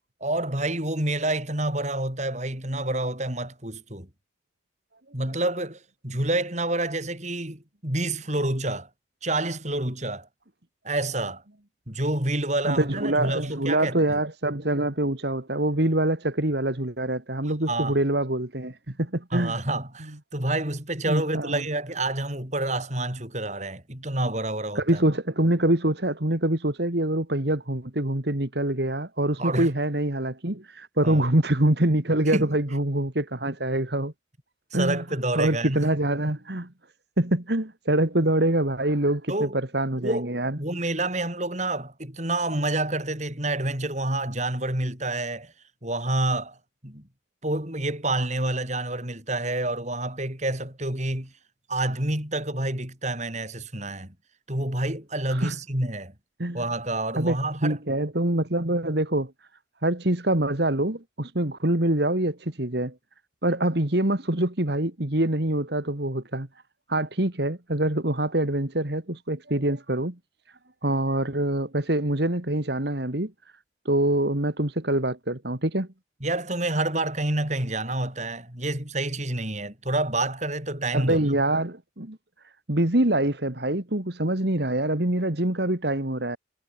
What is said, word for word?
और भाई वो मेला इतना बड़ा होता है भाई, इतना बड़ा होता है मत पूछ तू। मतलब झूला इतना बड़ा जैसे कि बीस फ्लोर ऊंचा, चालीस फ्लोर ऊंचा, ऐसा। जो व्हील वाला अबे होता है ना झूला, झूला, उसको क्या झूला तो कहते हैं? यार सब जगह पे ऊंचा होता है। वो व्हील वाला चक्री वाला झूला रहता है, हम लोग तो उसको हाँ हुडेलवा बोलते हैं। हाँ हाँ। तो भाई उस पे चढ़ोगे तो हाँ। लगेगा कि आज हम ऊपर आसमान छू कर आ रहे हैं, इतना बड़ा बड़ा कभी होता है। सोचा तुमने कभी सोचा तुमने कभी सोचा है कि अगर वो पहिया घूमते घूमते निकल गया, और उसमें और कोई है नहीं हालांकि, पर वो हाँ घूमते घूमते निकल गया, तो भाई घूम घूम के कहाँ जाएगा वो। सड़क पे और दौड़ेगा। कितना ज्यादा सड़क पे दौड़ेगा भाई, लोग तो कितने परेशान हो वो जाएंगे यार। वो मेला में हम लोग ना इतना मजा करते थे, इतना एडवेंचर, वहाँ जानवर मिलता है, वहाँ पो- ये पालने वाला जानवर मिलता है, और वहाँ पे कह सकते हो कि आदमी तक भाई बिकता है, मैंने ऐसे सुना है। तो वो भाई अलग ही सीन है वहाँ का, और अबे वहाँ हर। ठीक है, तुम मतलब देखो, हर चीज का मजा लो, उसमें घुल मिल जाओ, ये अच्छी चीज है। पर अब ये मत सोचो कि भाई ये नहीं होता तो वो होता। हाँ ठीक है, अगर वहाँ पे एडवेंचर है तो उसको एक्सपीरियंस करो। और वैसे मुझे ना कहीं जाना है अभी, तो मैं तुमसे कल बात करता हूँ, ठीक है। यार तुम्हें हर बार कहीं ना कहीं जाना होता है, ये सही चीज नहीं है, थोड़ा बात कर रहे तो टाइम अबे दो ना। यार, बिजी लाइफ है भाई, तू समझ नहीं रहा यार, अभी मेरा जिम का भी टाइम हो रहा है।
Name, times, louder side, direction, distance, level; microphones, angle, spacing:
voice 1, 0.2-4.1 5.1-8.9 9.2-10.3 10.8-11.4 11.9-13.9 17.7-18.0 19.3-25.0 29.4-29.7 31.0-31.2 32.3-32.5 34.7-35.8 39.3-39.5 40.0-40.3 40.6-45.5 45.8-46.6 46.8-47.0 47.4-51.3 51.7-54.1 54.5-56.1 56.5-57.8 76.2-81.4, right 2 dB, 35° right, 6.1 m, -28 dB
voice 2, 12.6-19.6 21.1-21.7 24.7-34.1 34.7-35.1 35.3-36.7 37.2-40.6 55.3-55.6 56.4-56.7 57.2-59.3 59.8-63.0 63.4-66.5 66.9-70.2 70.5-73.3 73.8-75.9 80.9-82.2 82.4-86.4, right 1 dB, 55° right, 2.3 m, -25 dB
head